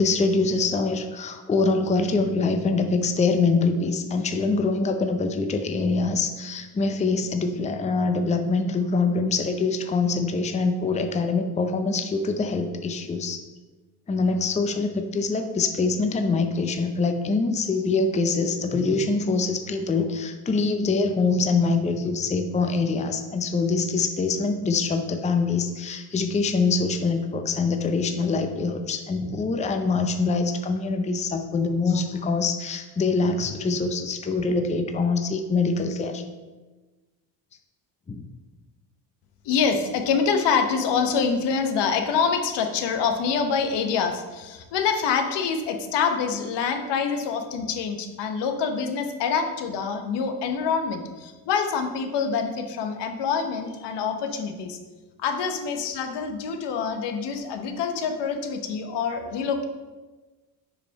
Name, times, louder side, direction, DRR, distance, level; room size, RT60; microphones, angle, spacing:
voice 1, 0.0-13.4 14.1-36.2 38.1-38.2, left 4 dB, 15° left, 6 dB, 0.5 m, -24 dB
voice 2, 39.4-54.8 55.2-59.6, left 6 dB, 70° left, 6 dB, 1.0 m, -26 dB
7.3 x 3.6 x 5.2 m, 1.2 s
cardioid pair, 90°, 42 cm